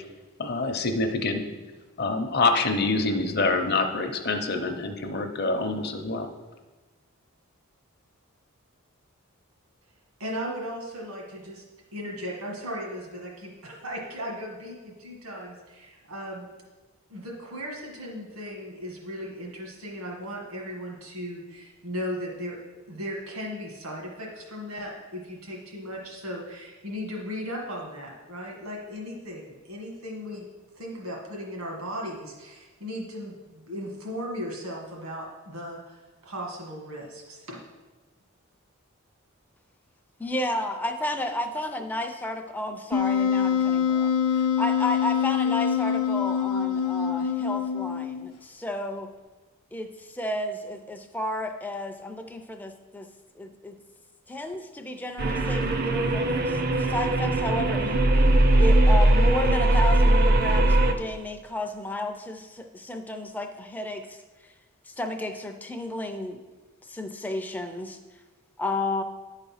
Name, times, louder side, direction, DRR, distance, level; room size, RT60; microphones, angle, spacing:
voice 1, 0.4-1.4 2.0-6.3, left 3 dB, 45° left, 5 dB, 0.7 m, -26 dB
voice 2, 10.2-11.6 11.9-16.5 17.1-22.6 22.9-30.5 30.7-37.6, equal, 75° right, -1 dB, 1.5 m, -37 dB
voice 3, 40.2-49.1 49.7-53.1 53.4-53.8 54.3-58.3 58.6-64.5 64.9-66.4 66.8-68.0 68.6-69.0, left 1 dB, 10° left, 5 dB, 0.4 m, -32 dB
Wind instrument woodwind instrument, 42.9-48.3, left 8 dB, 80° left, 0.7 m, -25 dB
sound 1, 55.2-60.9, right 1 dB, 45° right, 0.5 m, -20 dB
9.9 x 4.1 x 5.6 m, 1.3 s
head